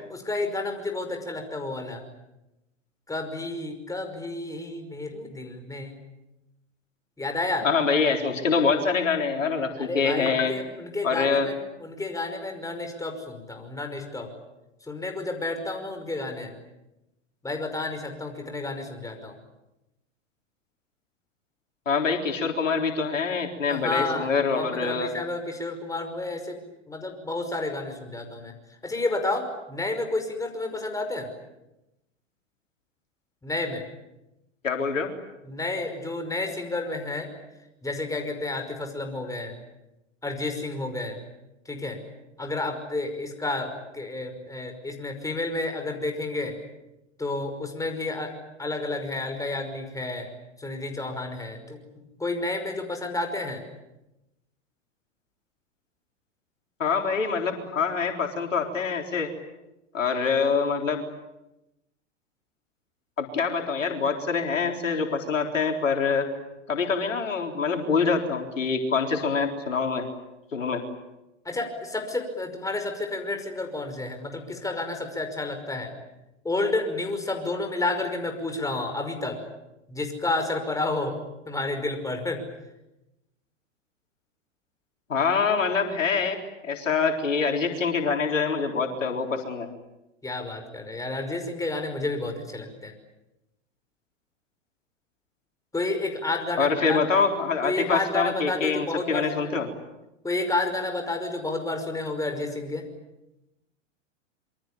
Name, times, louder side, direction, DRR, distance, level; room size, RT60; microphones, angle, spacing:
voice 1, 0.1-2.0 3.1-6.0 7.2-7.7 9.8-14.3 14.9-16.5 17.4-19.4 23.7-24.3 24.6-26.6 26.9-28.5 28.8-31.3 33.4-33.8 35.4-37.3 37.8-39.5 40.2-41.2 41.7-42.0 42.4-46.6 47.2-48.3 48.6-50.3 50.6-51.8 52.2-53.6 71.5-75.9 76.4-79.4 79.9-81.2 81.5-82.5 90.2-92.9 95.7-97.0 97.6-99.5 100.2-102.8, left 2 dB, 10° left, 5 dB, 5.6 m, -30 dB
voice 2, 7.6-10.5 11.0-11.5 21.9-25.1 34.6-35.1 56.8-59.3 59.9-61.0 63.2-66.3 66.7-70.1 70.5-70.8 85.1-89.7 96.6-99.7, left 5 dB, 85° left, 3 dB, 4.0 m, -25 dB
27.0 x 24.0 x 8.8 m, 0.95 s
hypercardioid pair, 100°, 37 cm